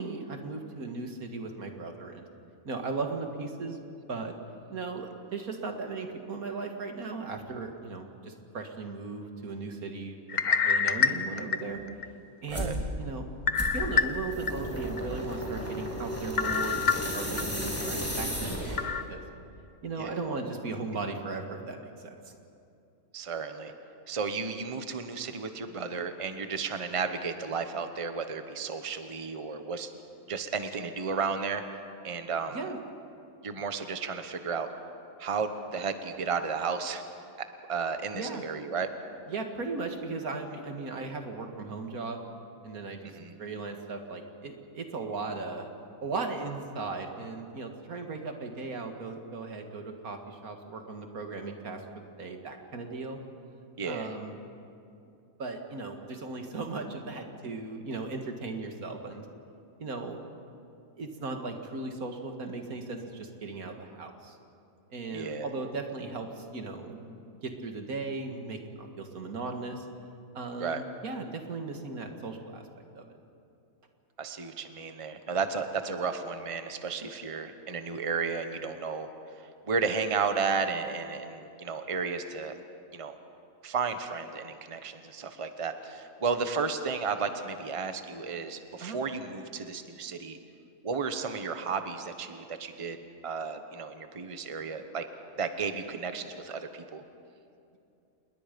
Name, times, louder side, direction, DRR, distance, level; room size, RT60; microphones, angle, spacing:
voice 1, 0.0-2.3 2.7-3.8 4.1-4.4 4.7-11.8 12.4-13.3 13.7-18.8 19.1-19.2 19.8-22.3 32.5-32.8 38.1-38.4 39.3-42.2 42.6-45.7 46.0-53.2 53.9-54.4 55.4-59.3 59.8-60.2 61.0-64.4 64.9-67.1 67.4-69.9 70.3-73.0 88.8-89.0, right 3 dB, 85° right, 4 dB, 2.2 m, -37 dB
sound 1, 10.3-12.1 12.5-12.6 13.5-14.5 15.0-15.1 16.4-17.4 17.9-18.0 18.8-19.0, left 5 dB, 40° left, 0.7 m, -27 dB
Double lite Toke, 12.5-12.8 13.5-19.0, equal, 10° left, 3.6 m, -34 dB
voice 2, 23.1-23.7 24.1-29.9 30.3-31.6 32.0-32.6 33.4-34.7 35.2-37.0 37.4-38.9 43.0-43.4 53.8-54.1 65.1-65.5 70.6-70.8 74.2-79.1 79.4-82.6 82.9-83.2 83.6-90.4 90.8-93.0 93.2-95.1 95.4-97.0, right 5 dB, 25° right, 8 dB, 1.0 m, -33 dB
27.5 x 21.0 x 5.2 m, 2.6 s
omnidirectional pair, 1.5 m